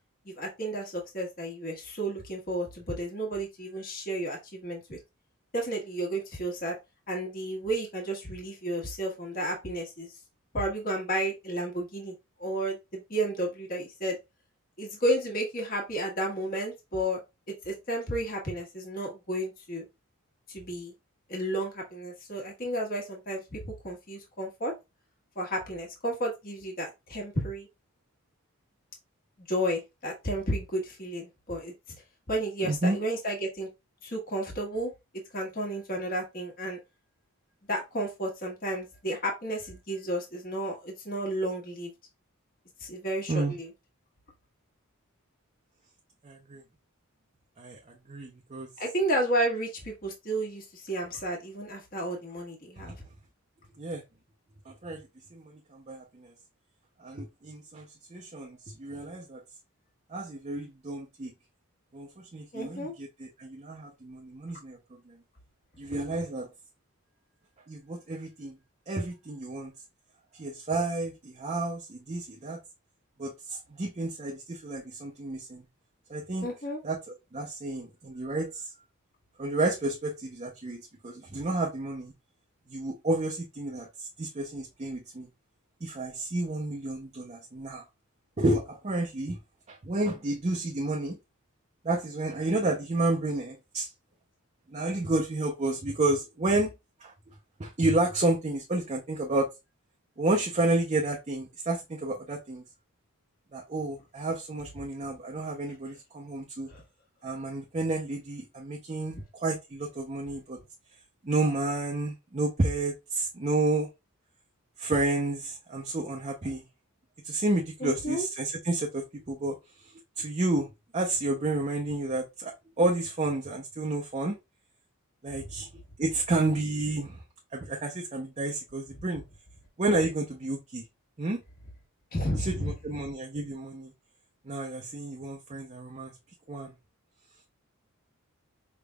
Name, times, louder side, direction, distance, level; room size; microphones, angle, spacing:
voice 1, 0.2-5.0 5.5-6.7 7.1-10.1 10.5-12.1 12.4-14.2 14.8-17.2 17.6-19.8 20.5-20.9 21.3-24.7 25.3-27.7 29.4-31.7 32.3-33.7 34.0-34.9 35.3-36.8 37.7-41.9 42.8-43.7 48.8-52.9 62.5-62.9 76.4-76.8 106.7-106.8 117.8-118.2 125.4-125.5 132.1-132.7, right 1 dB, 40° left, 1.3 m, -32 dB
voice 2, 32.6-33.0 43.3-43.5 46.2-46.6 47.6-48.7 52.8-52.9 53.8-54.0 54.7-56.3 57.0-59.4 60.1-61.3 61.9-64.8 65.1-65.2 65.8-66.5 67.7-68.6 68.9-69.7 70.3-72.6 73.2-75.6 76.1-76.5 76.8-77.0 77.3-78.7 79.4-82.1 82.7-85.3 85.8-87.8 88.4-89.4 89.7-91.2 91.8-93.9 94.7-96.7 97.0-97.1 97.6-99.5 100.2-102.6 103.5-106.7 107.2-110.6 111.2-113.9 114.8-116.6 117.2-122.5 122.8-124.3 125.2-125.7 126.0-127.2 127.5-129.2 129.8-130.8 131.2-131.4 132.4-133.9 134.4-136.1 136.5-136.7, right 2 dB, 30° right, 0.6 m, -31 dB
4.9 x 3.4 x 2.2 m
head